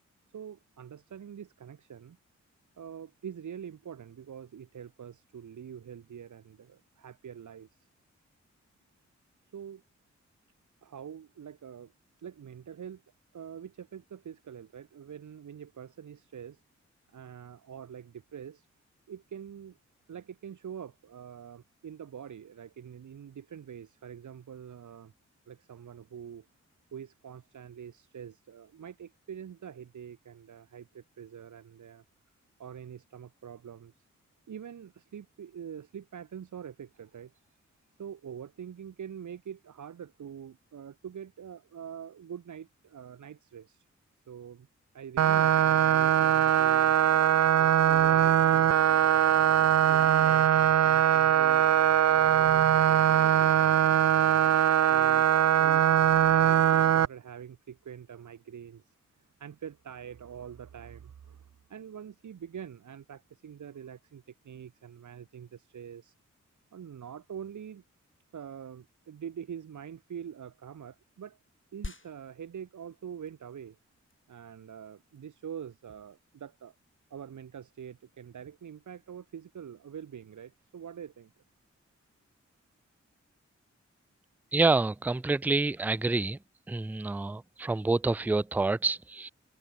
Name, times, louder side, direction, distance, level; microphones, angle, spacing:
voice 1, 0.3-2.2 2.8-7.9 9.5-9.8 10.8-11.9 12.2-13.0 13.3-16.6 17.1-18.7 19.1-19.8 20.1-25.1 25.5-26.5 26.9-32.0 32.6-34.0 34.5-37.6 38.0-43.9 44.3-44.7 44.9-47.0 47.5-48.7 49.3-51.7 52.1-54.5 54.8-55.3 55.6-58.9 59.4-66.1 66.7-67.8 68.3-71.4 71.7-73.8 74.3-76.7 77.1-81.3, right 8 dB, 90° right, 1.4 m, -45 dB
sound 1, 45.2-57.1, right 10 dB, 65° right, 0.5 m, -22 dB
sound 2, 71.8-81.8, left 3 dB, 40° left, 5.3 m, -51 dB
voice 2, 84.5-86.4 86.7-89.3, right 3 dB, 5° right, 0.4 m, -27 dB
cardioid pair, 45°, 29 cm